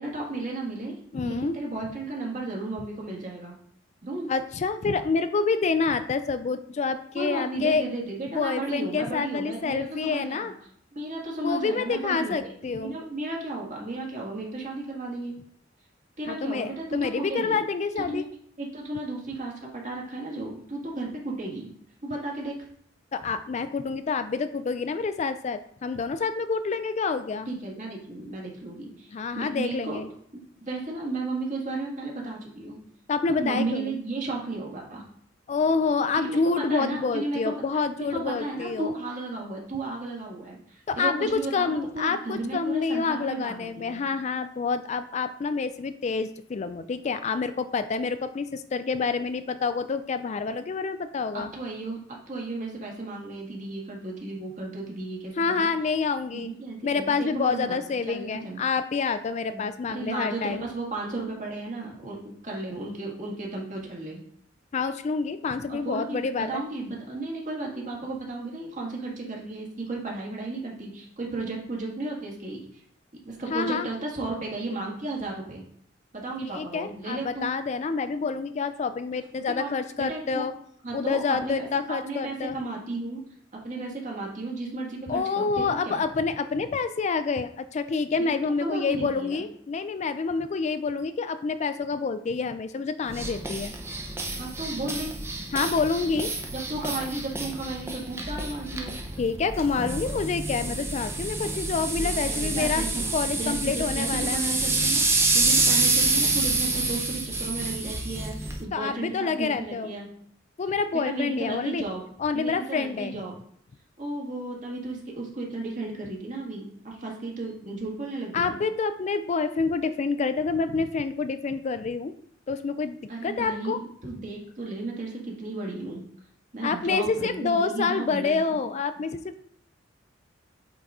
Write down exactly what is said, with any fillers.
Top मिले ना मिले, लेकिन हुँ। तेरे बॉयफ्रेंड का नंबर ज़रूर मम्मी को मिल जाएगा। दूँ? अच्छा, फिर मेरे को भी देना आता है सबूत, जो हाँ, आपके हाँ, आपके दे दे देती बेटा, मैं बड़ी बॉयफ्रेंड हूँ, के मैं बड़ी साथ हूँ, वाली मैं मेरा तो सेल्फी है समझ ना, मेरा तो वो समझ भी आया, मैं मैं दिखा बड़ी हूँ। सकती हूँ। मेरा मेरा क्या होगा मेरा क्या होगा मेरी तो शादी करवा देंगे। तेरा हाँ, तो क्या मैं होगा बेटा, तू तो तो मेरी भी कुटेगी। करवा देंगे तू शादी। तूने एक तो तूने दूसरी कास्ट का पटा रखा है ना जो, तू तो घर पे कुटेगी। तू बता के देख। तो आप मैं कूटूंगी तो आप भी तो कूटोगी ना मेरे साथ साथ, हम दोनों साथ में कूट लेंगे, क्या हो गया। ठीक है, मैं देख लूंगी, मैं देख लूंगी। हाँ हाँ, मे- देख मेरे को लेंगे। वैसे ना मैं मम्मी को इस बारे में पहले बता चुकी हूँ। तो आपने बताया मम्मी के क्यों लिए नहीं। ये शौक नहीं होगा था। ओहो, आप क्योंकि मेरे को झूठ पता है बहुत ना, क्योंकि बोलती मेरे हो, को पता बहुत मेरे झूठ को पता है ना, बोलती हो। तू आग लगा हुआ है, तू आग लगा हुआ है। तो तेरे आप को भी कुछ नहीं कुछ बताऊँ कम, ना, तो पूरे आप घर कुछ में कम पूरे नहीं हो आग संसार में मैं लगाने में। आग। हाँ हाँ, बहुत आप आप ना मेरे से भी तेज फिल्म हो, ठीक है। आप, मेरे को पता है, मेरे को अपनी सिस्टर के बारे में नहीं पता होगा तो क्या बाहर वालों के बारे में पता होगा। अब तो आइयो अब तो आइयो मेरे से पैसे मांग रहे हैं, दीदी ये कर दो, दीदी वो कर दो, दीदी ये कैसे हाँ करूँ। हाँ, नहीं आऊंगी। दीदी ऐसे मेरे कैसे, पास भी तेरे को बहुत ज्यादा पसंद आ, चल सेविंग है, चल। आप ही आते हो मेरे पास अरे मांगने हाँ, हर जो तेरे टाइम। पास वो पाँच सौ रुपये पड़े हैं ना, उन कर ले, उनके उनके दम पे उछल ले। हाँ, उछलूंगी, पाँच सौ और भी बहुत बोलूंगी, बड़ी बात है। बताऊंगी बता, नहीं नहीं कोई बात नहीं, पापा को बताऊंगी ना ये कौन से खर्चे कर रही है, इसकी कोई पढ़ाई वढ़ाई नहीं करती, कोई प्रोजेक्ट प्रोजेक्ट नहीं होते इसके। इसका हाँ हाँ, प्रोजेक्ट होता है सौ रुपए का, ये मांगती है हजार रुपए। बताऊंगी पापा ठीक है, को, ले आप ले तू। बता देना, मैं भी बोलूंगी कि आप शॉपिंग में इतने ज्यादा बेटा खर्च बेटा करते हो, इसको, हाँ तो उधर जाते अपने हो इतना पैसे खर्च अपने करते पैसे हो। कमाती हूँ, अपने पैसे कमाती हूँ, जिस मर्जी पे खर्च करो, ओहो, तेरे को अब क्या। अपने अपने पैसे आ गए। अच्छा ठीक है, मैं भी तो मम्मी को तो यही नहीं बोलूंगी। दिया। नहीं नहीं, मैं भी मम्मी को यही बोलूंगी कि अपने पैसों का बोलती है, ये हमेशा मुझे ताने देती है। हाँ तो बोल दे। हाँ, बोलूंगी। जब तू कमाएगी जब तू कमाएगी तो तू क्या मांगती है। ठीक है, कमा लूंगी, मुझे क्या है, मैं तो चाहती हूँ मेरे को अच्छी जॉब मिले, वैसे भी मेरा पैसे कॉलेज जैसे कंप्लीट होने जैसे तू वाला है। पढ़ाई करेगी ना, जैसे तू पढ़ाई करेगी ना, थोड़ी देर तक दोस्तों के चक्करों में लगी रहती है, उस तो आप भी बॉयफ्रेंड तो के साथ लगे घूमने रहते हो। लगती है। वो मेरा बेटा बॉयफ्रेंड मेरी नहीं है, तो लग गई ओनली जॉब, ओनली मेरा मेरी तो लग फ्रेंड है। गई जॉब। ओहो, तभी तो इसके उसको इतना डिफेंड कर रही थी ना, अभी अब फंस गई तो झूठ बोलने लग आप गई। भी तो अपने बॉयफ्रेंड को डिफेंड कर रहे थे, अगर मैं अपने फ्रेंड को डिफेंड कर रही हूँ तो उसमें कोई अरे दिक्कत है भाई, आपको। तू देख तो ले, मैं तेरे से कितनी बड़ी हूँ। मैं आप मेरे से जॉब सिर्फ करती हूँ, दो मेरी साल जॉब बड़े है। हो, आप मेरे से सिर्फ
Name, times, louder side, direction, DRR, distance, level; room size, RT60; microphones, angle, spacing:
voice 1, 0.0-1.0 1.2-3.6 4.0-4.3 7.1-10.5 10.9-15.4 16.2-17.6 18.0-18.3 18.6-21.7 22.0-22.6 27.5-29.1 29.3-30.0 30.3-32.8 33.3-35.0 36.2-37.5 38.1-44.0 51.3-52.0 52.3-55.7 56.3-58.6 59.5-64.2 65.7-72.6 73.2-75.6 76.1-77.4 79.6-80.2 80.8-83.2 83.6-86.0 88.2-88.3 88.6-89.4 94.4-95.1 96.5-98.9 102.0-103.0 103.3-110.1 111.0-112.1 112.3-113.4 114.0-118.6 123.1-123.7 124.0-126.0 126.5-128.4, right 2 dB, 40° right, -2 dB, 1.7 m, -34 dB
voice 2, 1.1-1.6 4.3-7.9 8.3-10.5 11.4-13.0 16.3-18.3 23.1-27.5 29.1-30.1 33.1-34.0 35.5-38.9 40.9-51.5 55.4-56.5 56.8-60.6 64.7-66.6 73.5-73.9 76.4-80.5 80.9-82.6 85.1-93.7 95.5-96.3 99.2-102.8 103.1-104.4 108.7-109.9 110.6-111.8 112.2-113.2 118.3-122.1 122.5-123.8 126.6-129.4, left 4 dB, 35° left, 10 dB, 0.3 m, -27 dB
sound 1, 93.1-108.6, right 2 dB, 15° right, 0.7 m, -28 dB
8.8 x 3.9 x 3.6 m, 0.66 s
head